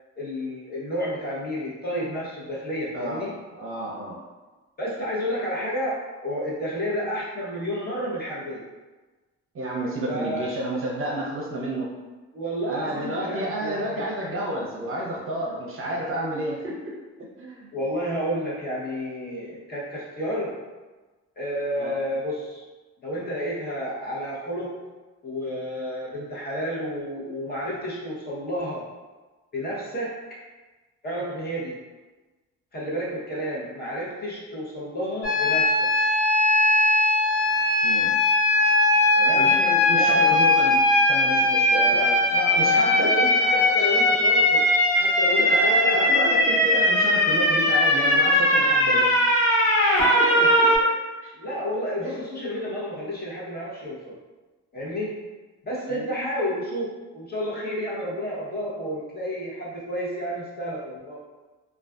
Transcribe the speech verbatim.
ال- النوع بتاع الميل يطيب نفسه الداخليه، اه فاهمني؟ اه اه. بس عايز اقول لك على حاجه، هو الداخليه ده احسن مليون مره من الحربيه. يا عم سيبك من الجيش، ف انا مصدقنا خلصنا منه. والله انا العظيم دلوقتي بجد انا دلوقتي يعني. عايز اتجوز وعايز اختار، مش عارف اعمل ايه. والله هقول لك يعني، ك- كاختيار، اه آه بص، لو انت لقيتها على خلق وبنت حلال و- ومعرفتش توصل لها بنفسك، اعرف ان هي دي. خلي بالك من الكلام، معرفتش توصل لها بنفسك. امم. انا تمام. شكلي مش شاطر في يعني النقطه دي، فانا مش مش لا، آه ما, ما مش حتى لو انت حتى لو انت شاطر، حتى لو انت لا شاطر انا بقول لك كده كده انا مش شاطر في النقطه دي، فعادي انا ما بعرفش اوصل لحد يا باشا. لا والله، بص، السوشيال ميديا النهارده ما خلتش حد ما يعرفش يوصل، فاهمني؟ بس انت امم. حاول وشوف، وان شاء الله خير يعني، ربنا يقدرك وتلاقي حد كويس يعني يستاهلك والله.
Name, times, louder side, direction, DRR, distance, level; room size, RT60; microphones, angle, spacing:
voice 1, 0.2-3.4 4.8-8.7 10.1-10.5 12.3-14.0 17.7-20.6 21.4-22.6 23.0-24.9 25.2-28.9 29.5-30.2 31.0-31.8 32.7-35.9 39.2-39.6 39.9-40.5 41.9-46.3 50.4-50.6 50.8-50.9 51.4-54.2 54.7-55.3 55.6-61.2, equal, 30° left, -6 dB, 0.8 m, -31 dB
voice 2, 2.9-3.3 3.5-4.2 9.5-11.9 12.7-16.9 17.4-17.7 21.8-21.9 37.8-38.1 39.3-40.7 41.1-42.2 42.6-43.9 45.4-49.2 50.2-50.4 51.2-51.3 55.9-56.1, right 1 dB, 45° right, -3 dB, 0.6 m, -30 dB
sound 1, 35.2-50.8, left 1 dB, 80° left, 1.1 m, -20 dB
2.3 x 2.3 x 2.3 m, 1.2 s
cardioid pair, 90°, 30 cm